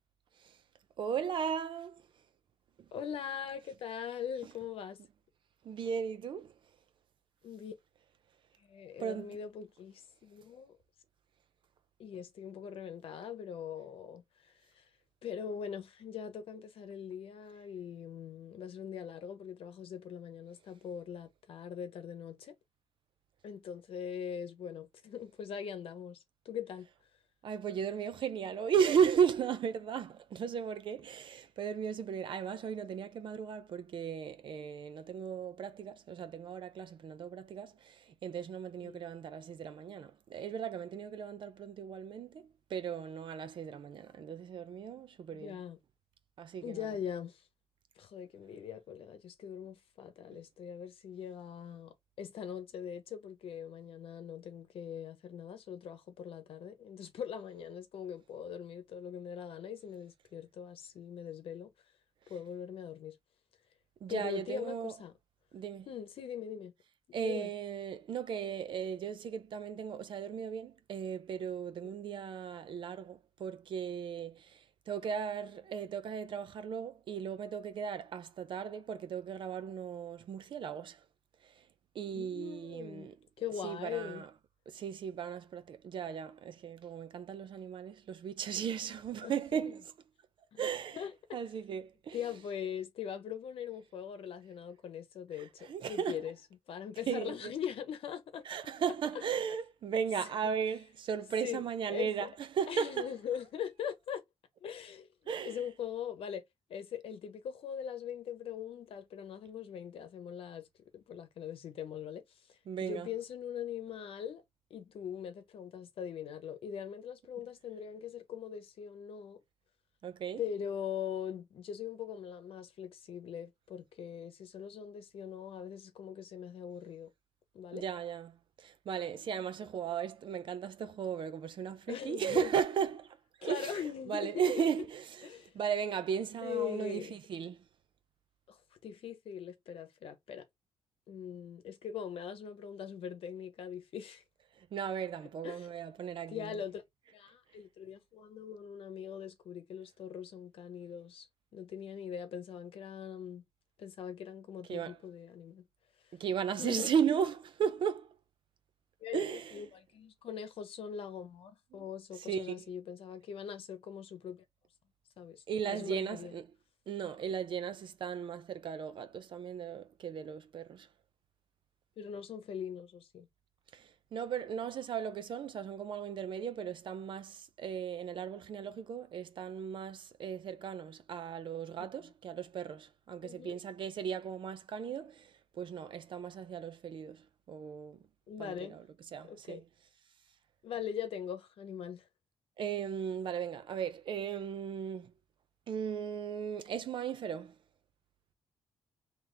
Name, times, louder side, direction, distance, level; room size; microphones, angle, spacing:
voice 1, 1.0-2.0 5.6-6.5 9.0-9.4 27.4-45.6 46.4-46.8 64.0-64.9 65.5-65.9 67.1-74.6 74.9-81.0 82.0-83.1 83.6-84.3 84.7-89.9 90.6-91.0 91.3-92.2 95.7-96.2 97.1-97.5 98.5-102.3 102.6-103.1 105.3-105.6 112.7-113.1 120.0-120.4 127.7-133.2 133.4-133.8 134.1-135.3 135.5-137.6 144.7-146.6 154.7-155.0 156.1-158.1 159.1-159.4 162.2-162.5 165.5-166.5 166.9-170.9 173.7-185.3 185.6-188.0 188.4-188.8 189.1-189.6 192.6-195.1 195.7-197.5, right 7 dB, 55° right, 0.6 m, -36 dB
voice 2, 2.9-5.0 7.4-7.7 8.7-10.8 12.0-14.8 15.2-22.5 23.4-26.2 26.4-26.9 38.8-39.1 45.3-45.8 46.6-47.4 48.0-61.7 62.3-63.2 64.1-65.1 65.9-66.7 67.1-67.5 82.1-83.1 83.4-84.3 89.2-89.3 89.6-89.7 90.5-90.6 90.9-91.4 92.1-96.4 96.7-98.4 99.5-99.6 101.4-101.6 101.9-102.3 102.7-104.2 104.6-106.4 106.7-110.7 110.9-112.2 112.5-114.4 114.7-119.4 120.4-127.1 127.5-127.8 131.9-132.6 133.4-134.7 135.2-135.6 136.4-137.1 138.5-140.4 141.1-144.2 145.4-145.7 146.3-146.8 147.1-151.3 151.5-153.4 153.8-155.6 156.0-156.1 156.6-156.9 159.0-164.4 165.2-166.3 172.0-173.3 181.8-182.1 183.2-183.6 188.3-188.8 189.2-189.6 190.6-192.1, left 8 dB, 65° left, 0.9 m, -42 dB
4.0 x 3.0 x 3.3 m
cardioid pair, 150°, 10 cm